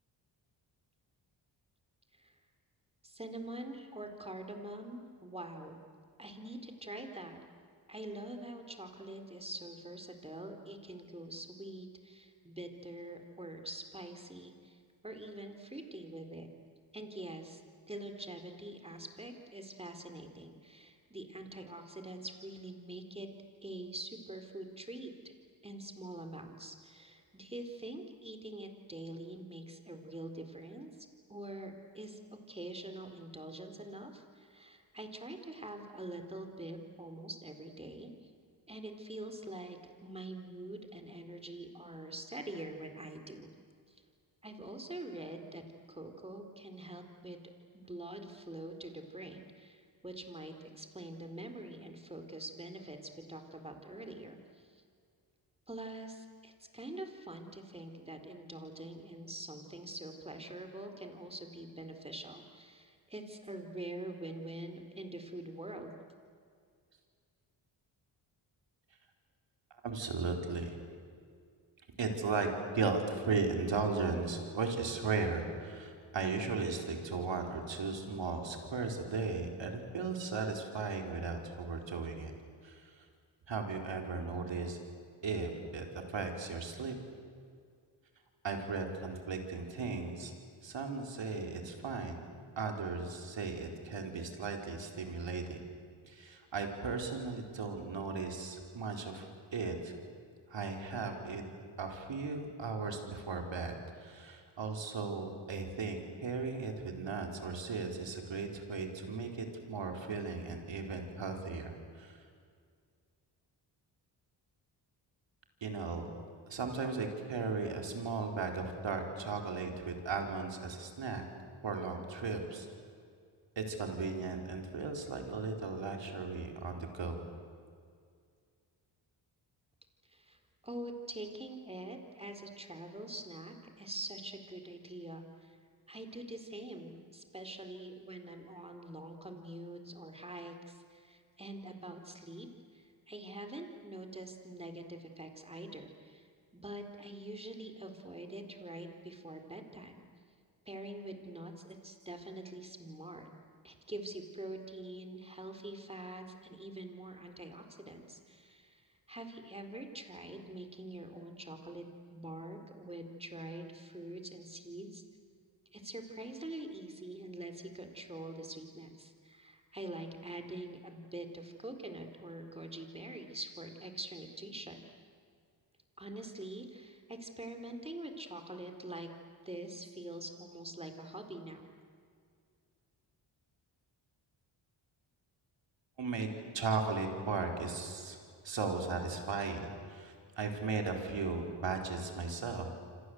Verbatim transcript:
Cinnamon or cardamom? Wow, I need to try that. I love how chocolate is so versatile. It can go sweet, bitter, or spicy, or even fruity with it. And yes, the longevity aspect is fascinating. The antioxidants really make it a superfood treat in small amounts. Do you think eating it daily makes a real difference, or is occasional indulgence enough? I try to have a little bit almost every day, and it feels like my mood and energy are steadier when I do. I've also read that cocoa can help with blood flow to the brain, which might explain the memory and focus benefits we talked about earlier. Plus, it's kind of fun to think that indulging in something so pleasurable can also be beneficial. It's a rare win win in the food world. Absolutely. It's like guilt-free indulgence, which is rare. I usually stick to one or two small squares a day and it feels satisfying without overdoing it. Have you ever noticed if it affects your sleep? I've read conflicting things. Some say it's fine, others say it can be slightly stimulating. I personally don't notice much of it. I have it a few hours before bed. Also, I think pairing it with nuts or seeds is a great way to make it more filling and even healthier. You know, sometimes I carry a small bag of dark chocolate with almonds as a snack for long trips. It's convenient and feels like a little luxury on the go. Oh, taking it as a travel snack is such a good idea. I do the same, especially when I'm on long commutes or hikes. And about sleep, I haven't noticed negative effects either, but I usually avoid it right before bedtime. Pairing with nuts, it's definitely smart. It gives you protein, healthy fats, and even more antioxidants. Have you ever tried making your own chocolate bark with dried fruits and seeds? It's surprisingly easy and lets you control the sweetness. I like adding a bit of coconut or goji berries for extra nutrition. Honestly, experimenting with chocolate like this feels almost like a hobby now. Homemade chocolate bark is so satisfying. I've made a few batches myself,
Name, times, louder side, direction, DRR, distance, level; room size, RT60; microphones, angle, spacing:
voice 1, 3.0-5.8 6.2-7.4 7.9-16.5 16.9-17.6 17.9-23.3 23.6-25.3 25.6-30.9 31.3-38.1 38.7-43.5 43.9-44.0 44.4-54.8 55.7-66.0 130.1-135.6 135.9-142.5 142.7-146.3 146.5-150.0 150.7-153.3 153.6-161.8 162.1-165.0 165.7-174.8 176.0-179.1 179.4-181.7, right 1 dB, 10° right, 5 dB, 4.1 m, -45 dB
voice 2, 69.8-70.8 72.0-72.5 72.7-82.3 82.6-82.9 83.5-84.8 85.2-86.9 88.4-90.3 90.6-92.2 92.6-95.6 96.1-99.3 99.5-99.9 100.5-101.4 101.8-112.2 115.6-116.2 116.5-121.2 121.6-122.7 123.6-127.3 186.0-188.2 188.4-192.8, right 4 dB, 65° right, 3 dB, 4.5 m, -36 dB
28.0 x 26.0 x 8.1 m, 2.2 s
cardioid pair, 70°, 47 cm